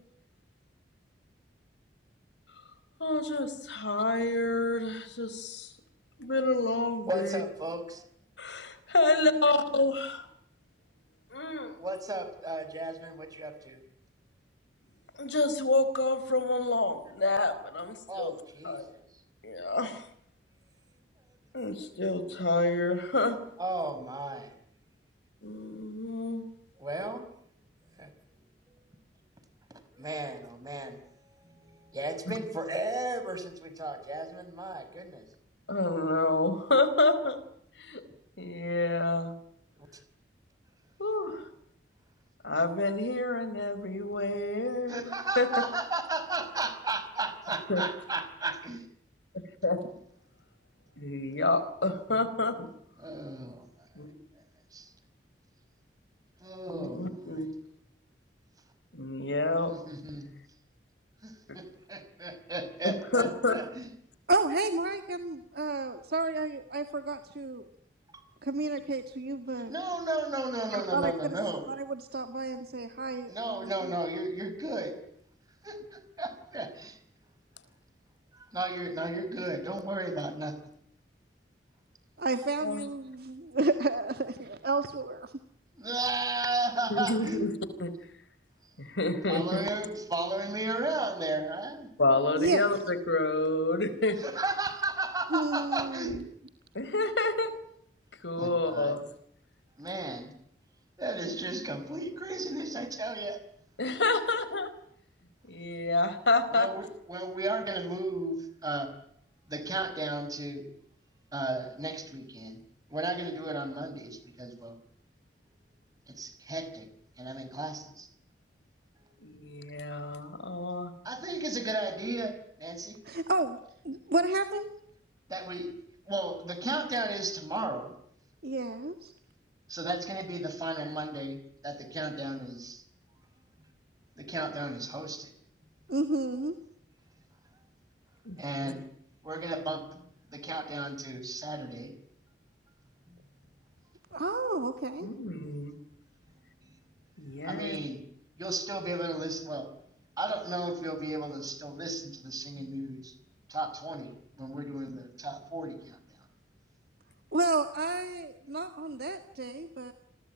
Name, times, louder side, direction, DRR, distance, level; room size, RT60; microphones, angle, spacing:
voice 1, 3.0-5.7 6.2-7.4 8.4-10.3 11.3-11.8 15.2-18.3 18.6-18.9 19.4-20.0 21.5-23.4 25.4-26.5 32.3-32.4 35.7-37.4 37.8-38.0 38.4-39.3 41.0-41.4 42.4-45.6 47.7-47.8 49.6-49.8 51.0-52.7 54.0-54.1 56.7-57.5 58.9-59.7 61.5-61.6 62.8-63.6 82.6-82.8 86.9-87.5 87.8-87.9 88.8-89.6 92.0-94.2 96.7-97.5 98.2-99.0 103.8-104.7 105.5-106.7 119.2-120.9 138.2-138.7 145.0-145.7 147.2-147.8, left 2 dB, 85° left, 14 dB, 4.3 m, -28 dB
voice 2, 7.1-8.0 11.8-13.8 18.1-19.0 23.6-24.5 26.8-27.3 28.0-28.1 29.7-31.0 31.4-35.2 44.9-48.9 53.0-53.9 56.4-57.0 59.7-60.3 61.2-63.9 68.1-68.2 69.7-71.7 73.3-75.0 75.7-75.8 76.2-77.0 78.3-80.6 85.7-87.5 89.3-91.9 94.2-96.3 98.4-99.0 99.8-100.3 101.0-103.4 106.5-108.9 109.5-110.7 111.3-112.6 112.9-114.8 116.1-116.9 117.2-118.1 121.0-122.3 122.6-123.0 125.3-125.8 126.1-127.9 129.7-131.4 131.6-132.8 134.2-135.3 138.4-138.9 139.2-140.0 140.3-141.9 143.1-143.2 147.4-148.0 148.4-149.7 150.2-153.1 153.5-156.0, right 2 dB, 20° right, 11 dB, 5.3 m, -34 dB
voice 3, 64.3-67.7 68.4-69.7 70.7-71.4 71.7-73.9 82.2-85.3 92.4-92.6 95.3-96.3 123.1-123.6 123.8-124.7 128.4-129.1 135.9-136.6 144.1-145.1 157.3-159.9, right 2 dB, 60° right, 8 dB, 1.8 m, -31 dB
29.0 x 21.5 x 9.2 m, 0.70 s
head